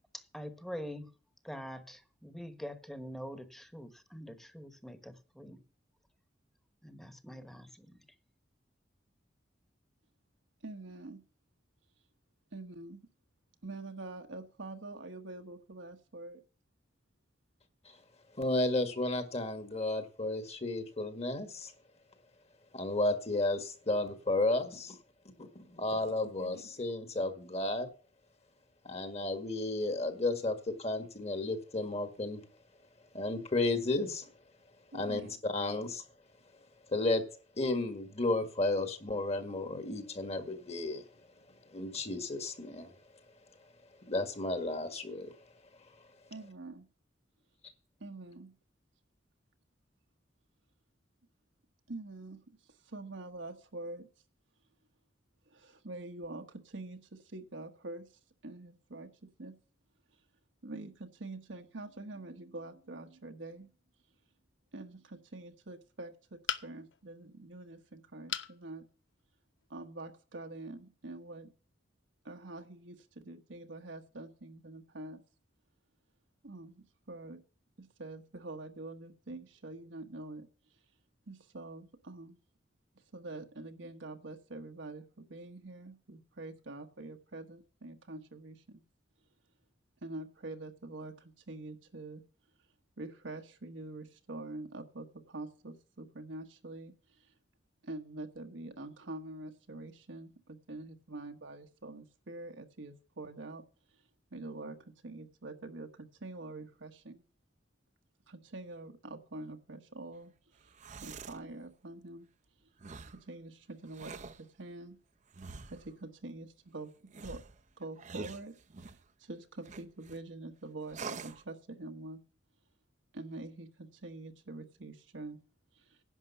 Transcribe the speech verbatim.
I pray that we get to know the truth, and the truth make us free. And that's my last word. Amen. Amen. Man of God, Alfonso, are you available for last word? Well, I just want to thank God for His faithfulness and what He has done for us, all of us saints of God. And uh, we just have to continue to lift Him up in, in praises and in songs to let Him glorify us more and more each and every day. In Jesus' name. That's my last word. Amen. Amen. Amen. So my last words. May you all continue to seek God first and His righteousness. May you continue to encounter Him as you go out throughout your day, and continue to expect to experience the newness in Christ, and not um, box God in and what or how He used to do things or has done things in the past. Um, for it says, "Behold, I do a new thing; shall you not know it?" And so, um, so that, and again, God bless everybody for being here. We praise God for your presence and your contribution. And I pray that the Lord continue to refresh, renew, restore, and uplift apostles supernaturally, and let there be uncommon restoration within his mind, body, soul, and spirit as he is poured out. May the Lord continue to let there be a continual refreshing, continual outpouring of fresh oil and fire upon him. Continue to strengthen the work of his hand as he continues to go, go forward to complete the vision that the Lord has entrusted him with. And may he continue to receive strength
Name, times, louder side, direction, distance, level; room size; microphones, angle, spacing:
voice 1, 0.1-1.1 1.4-5.6 6.8-8.0, equal, ahead, 1.2 m, -45 dB
voice 2, 10.6-11.2 12.5-13.1 13.6-16.4 26.2-26.7 34.9-35.3 46.3-46.9 48.0-48.5 51.9-54.1 55.5-59.6 60.6-63.7 64.7-68.9 69.7-71.5 72.2-75.2 76.4-77.4 77.8-80.5 81.3-82.4 83.1-88.8 90.0-92.2 93.0-97.3 97.8-103.6 104.3-107.2 108.3-110.3 110.6-110.7 111.0-112.3 113.1-115.0 115.7-116.9 117.2-117.4 117.8-122.2 123.1-125.4 125.7-126.0, right 2 dB, 80° right, 1.3 m, -45 dB
voice 3, 18.4-21.7 22.7-25.0 25.4-27.9 28.8-32.4 33.1-34.2 34.9-36.0 36.9-37.2 37.6-41.0 41.7-42.9 44.1-45.3, left 2 dB, 35° left, 1.8 m, -33 dB
sound 1, 66.5-67.0 68.3-68.6 69.1-69.2 69.6-69.7, left 9 dB, 80° left, 0.9 m, -36 dB
sound 2, 110.6-111.4 112.8-113.2 113.9-114.4 115.3-115.9 117.1-119.0 119.6-120.2 120.9-121.4, right 4 dB, 40° right, 0.7 m, -45 dB
11.0 x 6.6 x 6.9 m
head